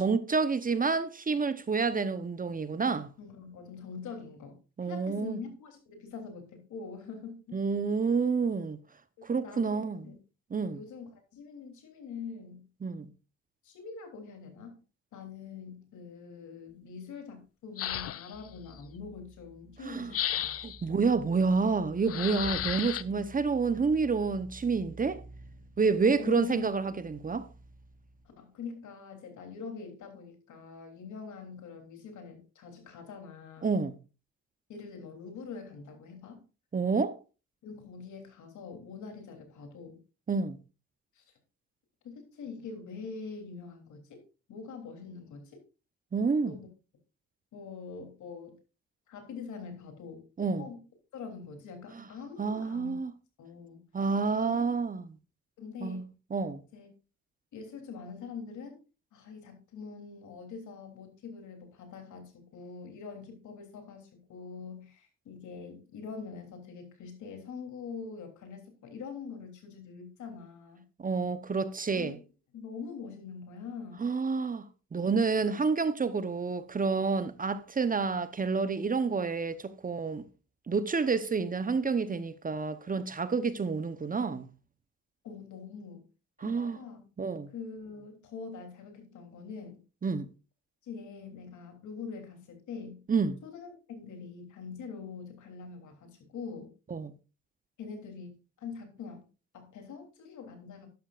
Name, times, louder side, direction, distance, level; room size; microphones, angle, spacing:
voice 1, 0.0-3.1 4.8-5.4 7.5-8.8 9.2-10.0 10.5-10.8 12.8-13.1 19.8-20.1 20.6-25.2 25.8-27.5 33.6-33.9 36.7-37.2 40.3-40.6 46.1-46.5 50.4-50.6 52.4-53.1 53.9-55.1 55.8-56.0 56.3-56.6 71.0-72.2 74.0-74.7 74.9-80.2 80.7-84.5 86.4-86.8 87.2-87.5 90.0-90.3 93.1-93.4 96.9-97.1, right 4 dB, 30° right, 0.9 m, -29 dB
voice 2, 3.2-7.6 9.2-10.2 10.6-12.7 13.6-14.8 15.1-20.5 26.2-26.6 28.4-33.7 34.7-36.4 37.6-40.0 41.2-41.3 42.0-44.2 44.5-45.6 46.4-46.7 47.5-48.5 49.1-50.3 50.6-50.8 51.1-53.0 53.4-53.8 54.3-54.8 55.6-56.1 56.7-56.9 57.5-58.8 59.1-70.8 72.0-72.2 72.5-74.1 85.2-86.0 86.4-87.0 87.5-89.8 90.8-93.0 93.4-96.7 97.8-98.3 98.6-99.2 99.5-100.9, left 5 dB, 75° left, 3.2 m, -44 dB
sound 1, 17.8-18.5 20.1-20.8 22.1-23.0, left 11 dB, 50° left, 0.6 m, -33 dB
sound 2, 18.3-28.3, right 2 dB, 25° left, 4.6 m, -52 dB
11.5 x 11.5 x 2.5 m
cardioid pair, 90°, 30 cm